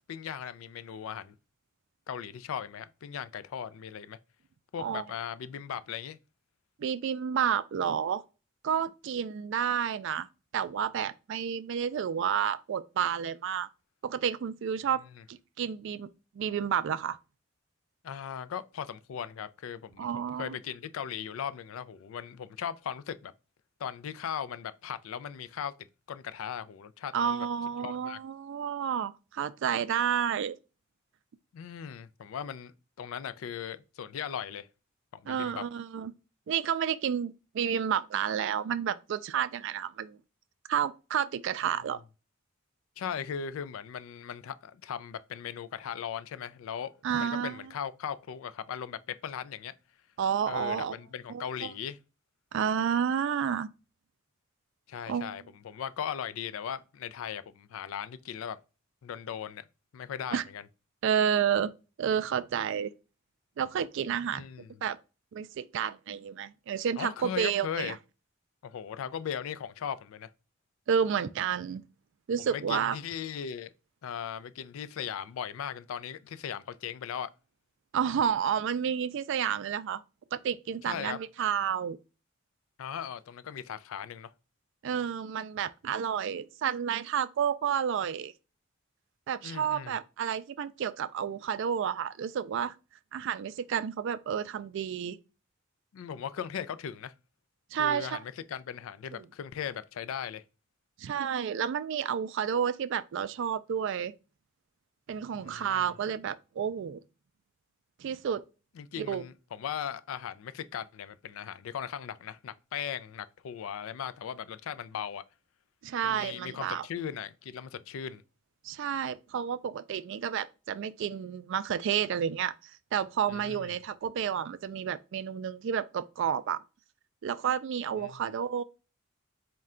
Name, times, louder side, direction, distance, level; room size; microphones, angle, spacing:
voice 1, 0.1-1.3 2.1-4.2 4.7-6.2 18.0-23.3 23.8-25.7 26.1-27.5 27.8-28.2 31.5-32.7 33.0-34.7 35.1-35.6 43.0-49.7 50.5-52.0 54.9-58.6 59.0-59.7 59.9-60.6 64.3-64.8 67.0-68.0 68.6-70.3 72.4-73.7 74.0-77.3 80.9-81.2 82.8-84.3 89.4-89.9 95.9-97.1 97.8-100.4 105.3-105.9 108.8-115.2 116.0-118.2 123.3-123.7 128.0-128.2, left 8 dB, 75° left, 0.3 m, -38 dB
voice 2, 6.8-8.2 8.6-10.3 10.5-13.7 14.0-15.0 15.3-16.1 16.3-17.2 20.0-20.6 27.1-30.6 35.3-36.1 36.5-40.2 40.7-42.0 47.0-47.6 50.2-51.0 51.3-51.4 52.5-53.7 55.1-55.4 60.3-60.4 61.0-61.7 62.0-62.9 63.6-64.4 64.8-65.0 65.3-68.0 70.9-71.8 72.3-73.0 77.9-80.0 80.3-82.0 84.8-88.3 89.3-92.7 93.1-95.2 97.7-98.2 99.1-99.3 101.0-104.1 105.1-107.0 108.0-108.4 109.0-109.2 115.8-116.9 118.6-122.5 122.9-126.6 127.2-128.6, right 8 dB, 60° right, 0.3 m, -30 dB
4.2 x 2.2 x 3.6 m
head